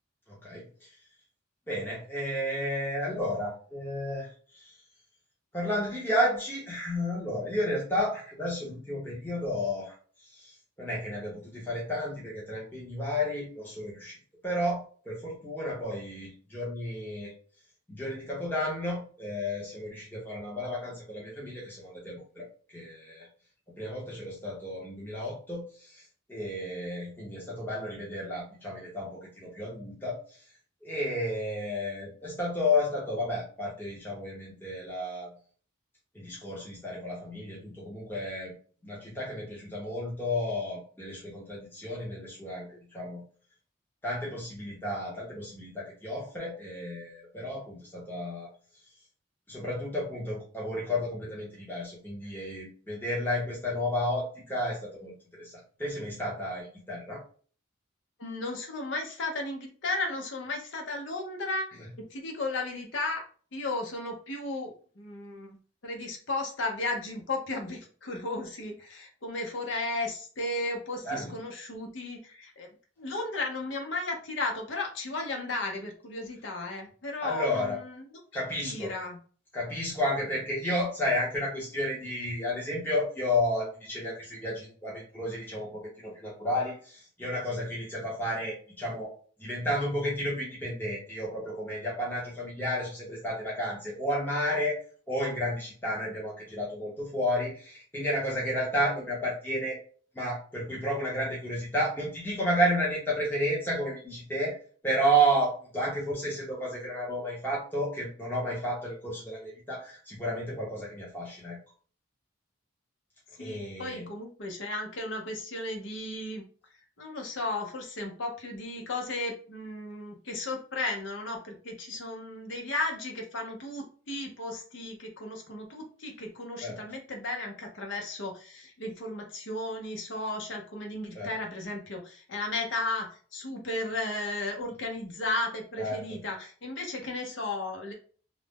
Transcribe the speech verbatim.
Ok. Bene, eh, allora, eh, parlando di viaggi, allora, io in realtà adesso l'ultimo periodo non è che ne abbia potuti fare tanti perché tra impegni vari non sono riuscito, però per fortuna poi i giorni, i giorni di Capodanno eh, siamo riusciti a fare una bella vacanza con la mia famiglia che siamo andati a Londra, che la prima volta c'ero stato nel duemilaotto e quindi è stato bello rivederla, diciamo, in età un pochettino più adulta. E è stato, è stato, vabbè, a parte diciamo ovviamente la- il discorso di stare con la famiglia e tutto, comunque è una città che mi è piaciuta molto nelle sue contraddizioni, nelle sue anche, diciamo, tante possibilità, tante possibilità che ti offre, eh, però appunto è stata, soprattutto appunto avevo un ricordo completamente diverso, quindi eh, vederla in questa nuova ottica è stato molto interessante. Te sei mai stata in Inghilterra? Non sono mai stata in Inghilterra, non sono mai stata a Londra e ti dico la verità, io sono più mh, predisposta a viaggi un po' più avventurosi, come foreste, posti Bello. sconosciuti. Eh, Londra non mi ha mai attirato, però ci voglio andare per curiosità, eh. Però non, Allora, non mi capisco, attira. capisco anche perché io, sai, è anche una questione di, ad esempio, io mi dicevi anche sui viaggi avventurosi, diciamo, un pochettino più naturali, io è una cosa che ho iniziato a fare, diciamo, diventando un pochettino più indipendente, io proprio come di appannaggio familiare sono sempre state vacanze o al mare o in grandi città, noi abbiamo anche girato molto fuori, quindi è una cosa che in realtà non mi appartiene, ma per cui provo una grande curiosità. Non ti dico magari una netta preferenza, come mi dici te, però appunto anche forse essendo cose che non avevo mai fatto, che non ho mai fatto nel corso della mia vita, sicuramente è qualcosa che mi affascina, ecco. Sì, poi E comunque c'è anche una questione di, non lo so, forse un po' più di cose mh, che sorprendono, no? Perché ci sono dei viaggi che fanno tutti, posti che conoscono tutti, che conosci certo, talmente bene anche attraverso le informazioni, social, come l'Inghilterra, certo, per esempio, è la meta super eh, organizzata e certo. preferita. Invece, che ne so,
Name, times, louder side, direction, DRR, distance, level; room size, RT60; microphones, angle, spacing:
voice 1, 0.3-0.7 1.7-4.3 4.6-4.7 5.5-9.9 10.3-10.5 10.8-14.2 14.4-17.3 17.9-22.5 22.7-23.3 23.8-26.0 26.3-30.2 30.8-35.3 36.1-38.5 38.8-43.2 44.0-48.5 49.5-55.1 55.4-55.5 55.8-57.2 71.0-71.3 77.2-77.8 78.3-78.9 79.5-89.1 89.4-94.8 95.1-99.8 100.1-104.6 104.8-111.6 113.4-114.1 126.6-126.8 131.1-131.3 135.8-136.2, equal, 10° left, -5 dB, 0.7 m, -32 dB
voice 2, 58.2-63.3 63.5-65.6 65.8-72.7 73.0-78.0 78.3-79.2 113.4-116.4 117.0-137.9, left 2 dB, 65° left, 2 dB, 0.7 m, -34 dB
2.5 x 2.1 x 3.4 m, 0.43 s
head